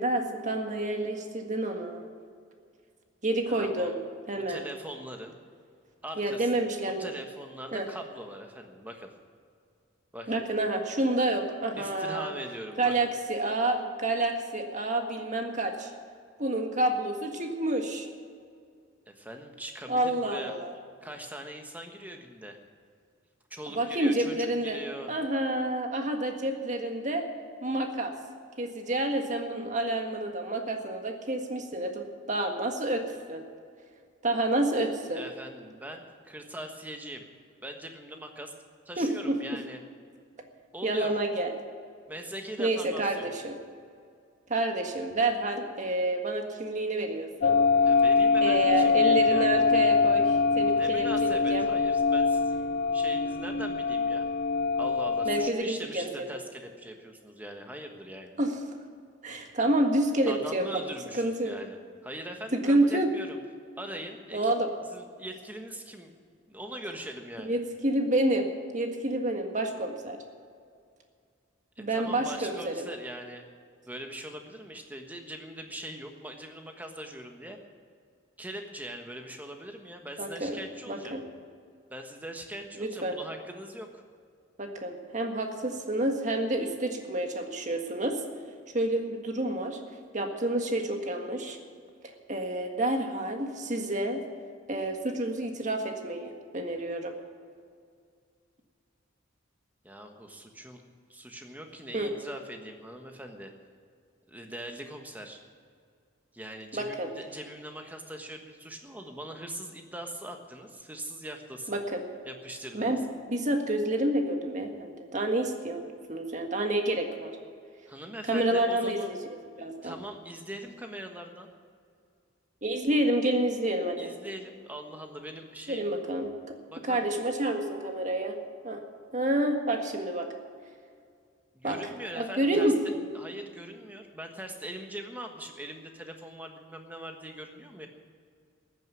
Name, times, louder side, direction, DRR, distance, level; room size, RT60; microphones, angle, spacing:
voice 1, 0.0-2.0 3.2-3.9 4.3-4.6 6.2-7.1 7.7-7.9 10.3-12.3 12.8-15.9 16.4-18.1 19.9-20.7 23.7-24.8 25.1-27.2 27.6-28.1 28.6-33.0 33.3-33.4 34.2-35.2 39.0-39.4 40.8-41.5 42.6-43.5 44.5-47.5 48.4-51.7 55.2-56.4 58.4-58.6 59.2-60.8 61.1-61.6 62.5-63.1 64.3-64.7 67.4-70.2 71.8-72.9 80.2-80.6 80.9-81.2 82.8-83.2 84.6-88.2 88.7-89.8 90.1-91.6 92.0-94.2 94.7-97.1 101.9-102.1 106.7-107.1 111.7-112.0 112.7-113.0 113.3-117.3 118.3-119.2 119.6-120.0 122.6-124.1 125.7-126.6 126.8-128.4 128.6-128.8 129.1-130.3 131.6-131.8 132.1-133.0, right 1 dB, 40° right, 4 dB, 1.7 m, -29 dB
voice 2, 3.4-4.0 4.5-5.4 6.0-6.6 7.0-9.1 10.1-10.4 11.8-13.1 19.1-20.6 21.0-22.6 23.5-25.1 35.1-37.2 37.6-38.5 38.8-39.8 40.7-41.2 42.1-43.3 47.8-49.7 50.7-52.6 52.9-54.3 54.8-58.4 60.3-63.4 63.8-64.5 64.9-66.1 66.5-67.6 71.8-73.4 73.9-77.6 78.4-81.1 81.9-84.0 99.8-100.8 101.1-103.5 104.3-105.4 106.3-111.8 112.2-113.0 117.9-119.1 119.8-121.5 124.0-125.9 126.7-127.1 131.5-132.7 133.1-137.9, right 1 dB, 10° right, 4 dB, 1.4 m, -41 dB
sound 1, 47.4-55.5, left 4 dB, 50° left, 0.5 m, -24 dB
14.5 x 9.5 x 9.3 m, 2.2 s
head